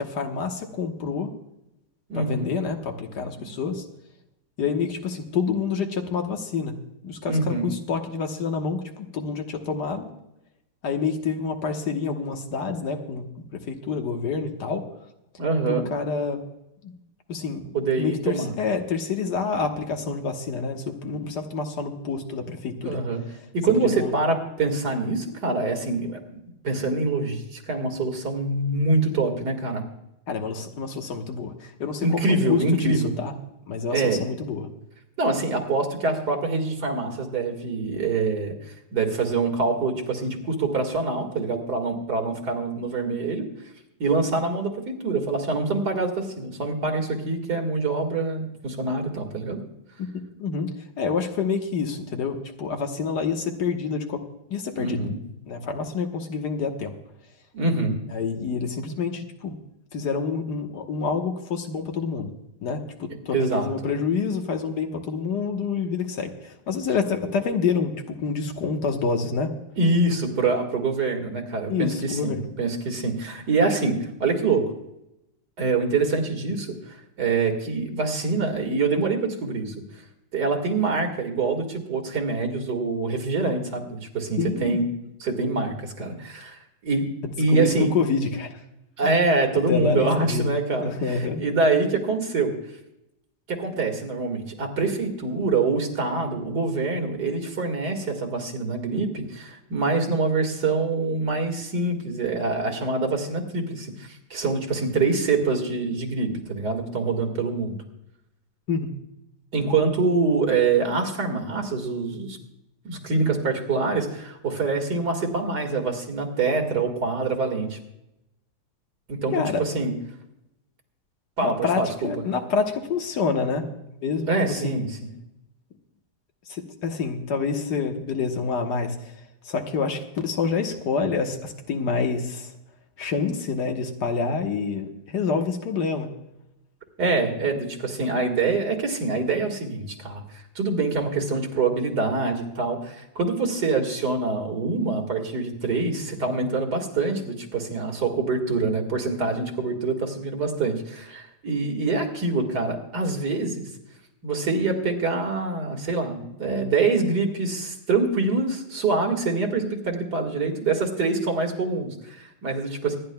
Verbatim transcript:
a farmácia comprou para uhum. vender, né, para aplicar nas pessoas. E aí meio que, tipo assim, todo mundo já tinha tomado vacina. E os caras uhum. ficaram com estoque de vacina na mão, que, tipo, todo mundo já tinha tomado. Aí meio que teve uma parceria em algumas cidades, né, com prefeitura, governo e tal. Uhum. Então o cara, tipo assim, meio que ter, é, terceirizar a aplicação de vacina, né? Você não precisava tomar só no posto da prefeitura. Uhum. E quando você para pensar nisso, cara, é assim, pensando em logística, é uma solução muito top, né, cara? Cara, é uma, uma solução muito boa. Eu não sei incrível, qual é o custo disso, tá? Mas é uma solução é. muito boa. Não, assim, aposto que a própria rede de farmácias deve, é, deve fazer um cálculo, tipo assim, de custo operacional, tá ligado? Para não, para não ficar no, no vermelho e lançar na mão da prefeitura. Falar assim, ó, não precisa me pagar as vacinas, só me paga isso aqui que é mão de obra, funcionário e tal, tá ligado? Uhum. É, eu acho que foi meio que isso, entendeu? Tipo, a vacina lá ia ser perdida, de qual... ia ser perdida, uhum. né? A farmácia não ia conseguir vender a tempo. Uhum. Aí, e eles simplesmente, tipo, fizeram um, um, um algo que fosse bom para todo mundo, né? Tipo, tu faz um prejuízo, faz um bem para todo mundo e vida que segue. Às vezes eles até venderam, tipo, com desconto as doses, né? Isso, para o governo, né, cara? Eu penso que sim, governo. penso que sim. E é assim, olha que louco. É, o interessante disso é que vacina, e eu demorei para descobrir isso, ela tem marca, igual do tipo outros remédios ou refrigerantes, sabe? Tipo assim, você tem, você tem marcas, cara. E, e assim... o Covid, cara. É, todo mundo, eu acho, né, cara? E daí, o que aconteceu? O que acontece, normalmente? A prefeitura, ou o estado, o governo, ele te fornece essa vacina da gripe, mas numa versão mais simples, é a, a chamada vacina tríplice, que são, tipo assim, três cepas de, de gripe, tá ligado? Que estão rodando pelo mundo. Uhum. Enquanto é, as farmácias, os, os clínicas particulares, oferecem uma cepa a mais, a vacina tetra ou quadrivalente. Então, cara, tipo assim, fala, na, prática, falar, na prática funciona, né? Mesmo é, assim, sim, sim. Assim, talvez, beleza, um a mais. Só que eu acho que o pessoal já escolhe as, as que tem mais chance, né, de espalhar e resolve esse problema. É, é, tipo assim, a ideia é que assim, a ideia é o seguinte, cara, tudo bem que é uma questão de probabilidade e tal. Quando você adiciona uma a partir de três, você está aumentando bastante, do tipo assim, a sua cobertura, né? A porcentagem de cobertura está subindo bastante. E, e é aquilo, cara, às vezes você ia pegar, sei lá, é, dez gripes tranquilas, suaves, que você nem ia perceber que está gripado direito, dessas três que são mais comuns. Mas, tipo assim,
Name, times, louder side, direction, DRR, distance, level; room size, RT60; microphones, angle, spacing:
voice 1, 0.0-1.3 2.1-3.8 4.6-6.8 7.0-10.1 10.8-13.3 13.5-14.9 15.7-16.4 16.8-16.9 17.3-23.0 23.8-24.1 30.3-33.3 33.7-34.7 50.4-55.0 55.5-56.9 58.1-59.6 59.9-62.3 62.6-69.5 71.7-72.5 84.4-84.8 87.5-88.6 89.0-89.1 89.7-90.5 90.8-91.4 108.7-108.9 119.3-119.6 121.4-123.7 124.0-124.7 126.5-129.1 129.4-132.5 133.0-136.1, left 5 dB, 85° left, 4 dB, 1.8 m, -27 dB
voice 2, 2.1-2.5 3.4-3.5 7.2-7.7 15.4-15.9 17.7-18.6 22.8-23.2 23.5-26.4 26.6-29.8 32.0-33.1 33.9-34.3 35.2-38.5 38.9-43.5 44.0-49.6 54.8-55.2 57.5-58.0 63.3-63.7 69.8-74.7 75.6-76.7 77.2-79.7 80.3-84.8 85.2-86.6 86.8-87.1 87.4-87.9 89.0-90.9 91.4-92.5 93.5-107.8 109.5-112.4 112.8-117.8 119.1-119.9 121.4-121.9 124.3-125.1 137.0-153.7 154.2-163.0, right 3 dB, 70° right, 3 dB, 2.5 m, -25 dB
25.0 x 10.5 x 2.3 m, 0.86 s
omnidirectional pair, 1.8 m